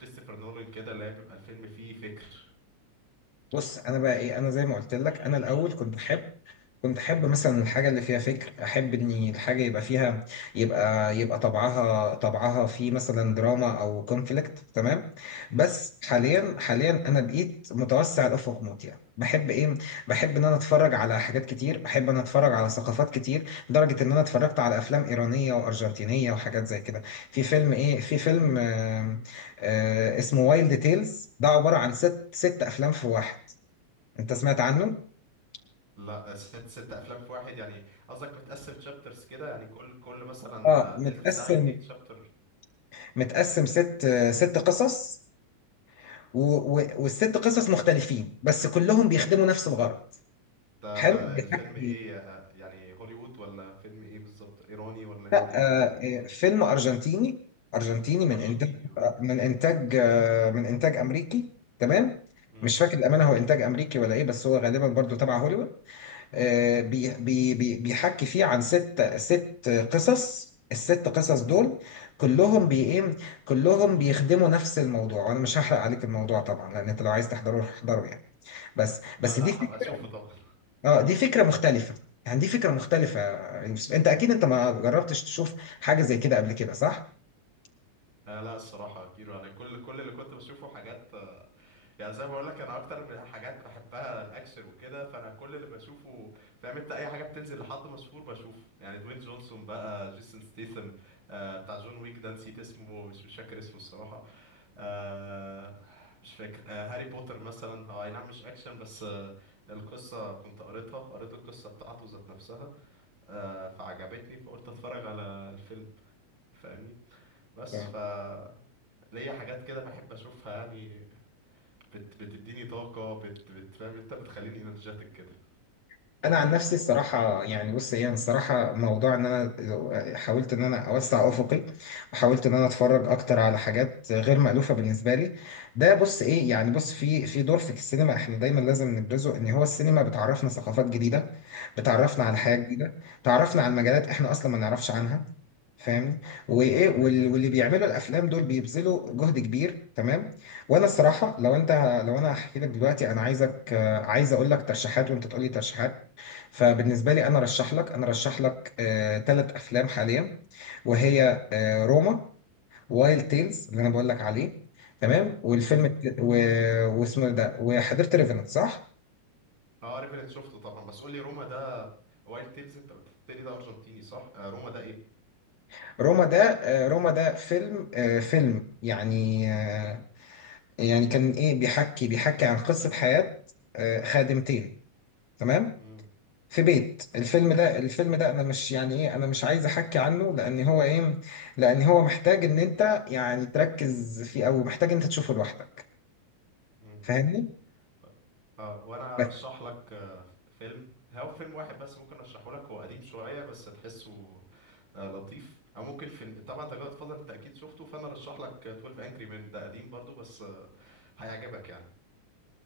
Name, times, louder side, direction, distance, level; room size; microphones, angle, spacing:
voice 1, 0.0-2.5 15.5-15.6 36.0-41.6 42.1-42.3 50.8-56.2 58.3-59.0 62.5-62.7 79.2-80.5 88.3-115.9 116.5-118.6 119.1-121.2 121.5-121.7 122.1-125.4 142.3-142.5 165.5-165.7 169.8-171.9 172.3-174.9 185.8-186.0 196.8-197.0 198.0-198.1 198.6-200.2 200.5-211.9, equal, 40° right, 6.3 m, -42 dB
voice 2, 3.5-6.3 6.8-33.4 34.2-35.0 40.6-41.7 42.9-45.2 46.0-50.0 51.0-51.9 55.3-57.4 57.7-61.5 61.8-62.2 62.6-70.5 70.7-78.2 78.5-79.9 80.8-81.9 82.3-87.0 117.7-117.9 126.2-145.3 145.8-162.2 162.7-164.5 164.8-168.8 175.7-183.3 183.7-184.7 185.4-185.8 186.5-195.6 197.0-197.5 199.2-199.3, left 9 dB, 70° left, 1.9 m, -25 dB
25.5 x 20.0 x 2.4 m
omnidirectional pair, 3.4 m